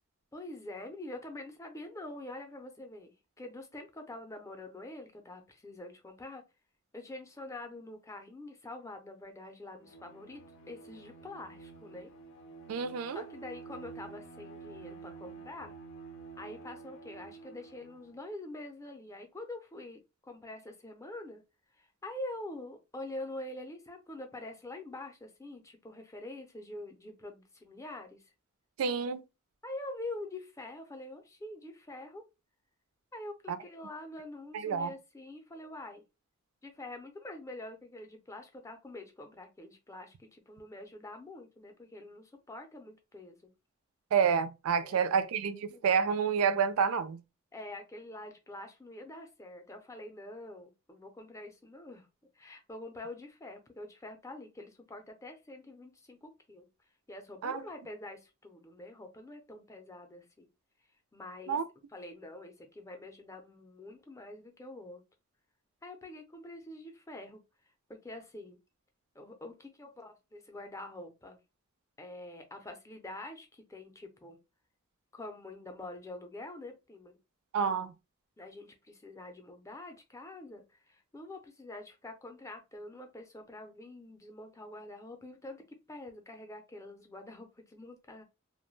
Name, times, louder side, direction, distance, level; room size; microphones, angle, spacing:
voice 1, 0.3-6.4 6.9-10.4 10.7-12.1 13.1-15.8 16.4-21.4 21.8-28.2 29.6-32.2 33.1-36.0 36.6-43.5 44.8-45.8 47.5-52.1 52.4-56.7 57.1-60.5 61.1-61.6 61.9-65.0 65.8-67.4 67.9-68.6 69.1-71.4 72.0-74.4 75.1-77.2 78.4-88.2, left 2 dB, 15° left, 0.5 m, -45 dB
Bowed string instrument, 9.7-18.2, right 4 dB, 65° left, 0.5 m, -49 dB
voice 2, 12.7-13.2 28.8-29.2 33.5-33.6 34.5-34.9 44.1-47.2 57.4-57.6 61.5-61.6 77.5-77.9, right 6 dB, 80° right, 0.4 m, -29 dB
2.2 x 2.1 x 3.1 m
head